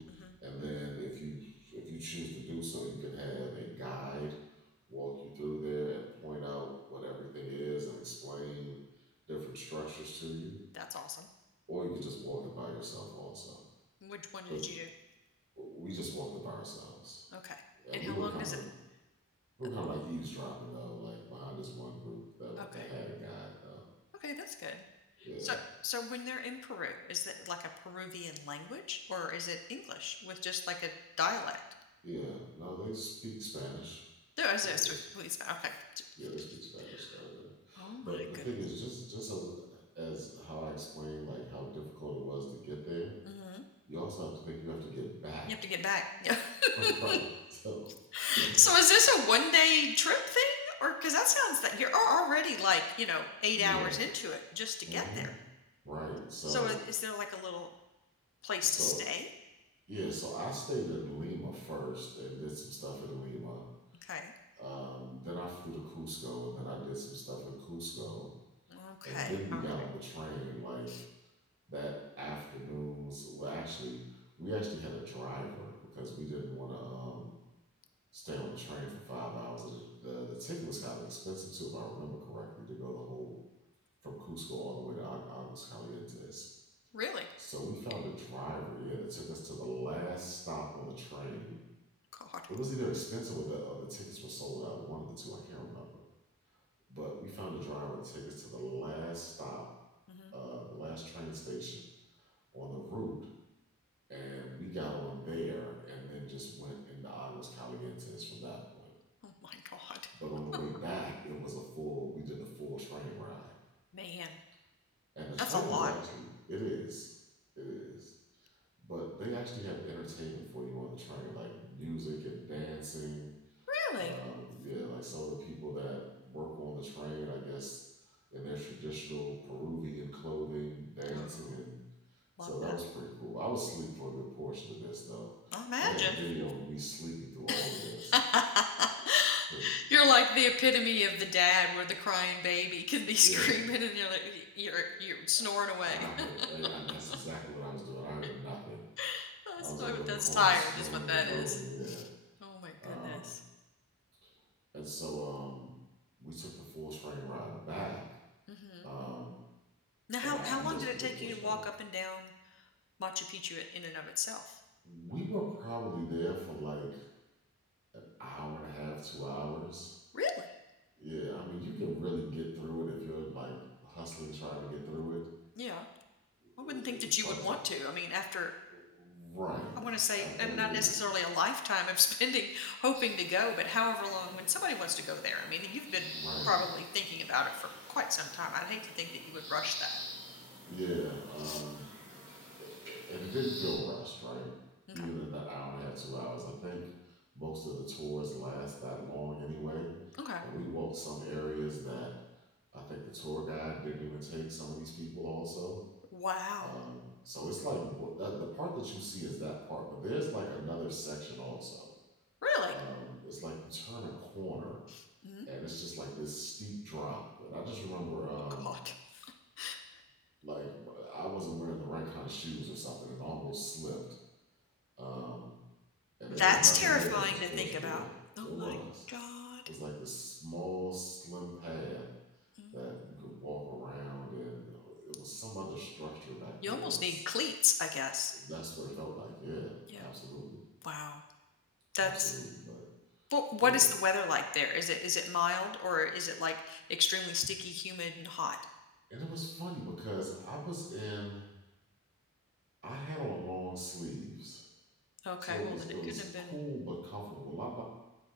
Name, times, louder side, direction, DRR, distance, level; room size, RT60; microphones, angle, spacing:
voice 1, 0.0-4.4 4.9-8.8 9.3-10.6 11.7-13.6 14.5-14.6 15.6-17.2 17.8-18.8 19.6-23.9 25.2-25.6 32.0-34.0 34.6-35.0 36.2-39.7 40.0-43.2 43.9-45.7 46.7-47.2 47.6-47.9 48.3-48.7 53.5-54.0 54.9-55.3 55.8-56.8 58.6-59.0 59.9-63.7 64.6-68.3 69.0-71.1 71.7-74.0 74.4-77.4 78.1-83.4 84.0-86.5 87.4-91.6 92.5-96.0 96.9-99.7 100.3-101.8 102.5-103.3 104.1-108.9 110.1-113.5 115.2-117.1 117.6-118.1 118.8-123.3 124.0-127.8 128.3-131.8 132.4-138.2 139.5-139.7 143.2-143.6 144.7-144.8 145.4-145.5 145.8-148.9 149.2-149.3 149.6-152.1 152.8-153.4 154.2-154.3 154.7-155.7 156.2-158.1 158.8-159.4 160.2-161.6 164.8-167.1 167.9-170.0 171.0-175.3 176.6-177.6 178.7-181.0 186.1-186.5 190.7-192.0 192.6-194.5 194.9-200.0 200.4-202.2 202.7-205.8 206.6-211.9 212.7-214.8 215.5-218.8 220.4-224.1 225.0-225.6 226.2-228.1 228.4-229.1 229.7-232.1 232.7-237.2 238.3-240.6 242.0-242.9 243.6-243.9 246.3-246.4 249.1-251.5 252.8-254.6 255.4-257.8, right 1 dB, 45° right, -3 dB, 1.8 m, -41 dB
voice 2, 10.8-11.3 14.0-14.9 17.3-17.6 17.9-18.6 22.6-22.9 24.2-24.8 25.4-25.6 25.8-27.6 27.9-30.9 31.2-31.6 34.4-35.7 36.9-37.0 37.8-38.2 43.3-43.6 45.5-47.2 48.1-55.3 56.5-57.7 58.4-59.3 64.1-64.3 68.7-69.6 86.9-87.3 92.2-92.4 100.1-100.3 109.2-110.0 113.9-114.4 115.4-115.9 123.7-124.2 131.1-131.3 132.4-132.5 135.5-136.1 137.5-146.5 149.0-151.5 152.4-153.2 158.5-158.9 160.1-162.3 163.0-164.4 170.1-170.5 175.6-175.9 176.6-178.5 179.8-186.1 186.5-190.0 191.4-191.6 194.9-195.0 200.2-200.4 206.1-206.7 212.4-212.7 215.2-215.5 218.6-218.8 219.6-219.8 226.3-228.0 228.4-228.8 229.1-229.6 232.6-232.7 236.6-238.3 239.9-240.1 240.8-241.2 241.9-242.3 243.3-248.6 255.2-255.7 256.1-256.6, left 7 dB, 60° left, 6 dB, 0.4 m, -32 dB
sound 1, 182.9-193.7, equal, 15° right, 1.6 m, -46 dB
10.0 x 4.6 x 2.4 m, 0.97 s
head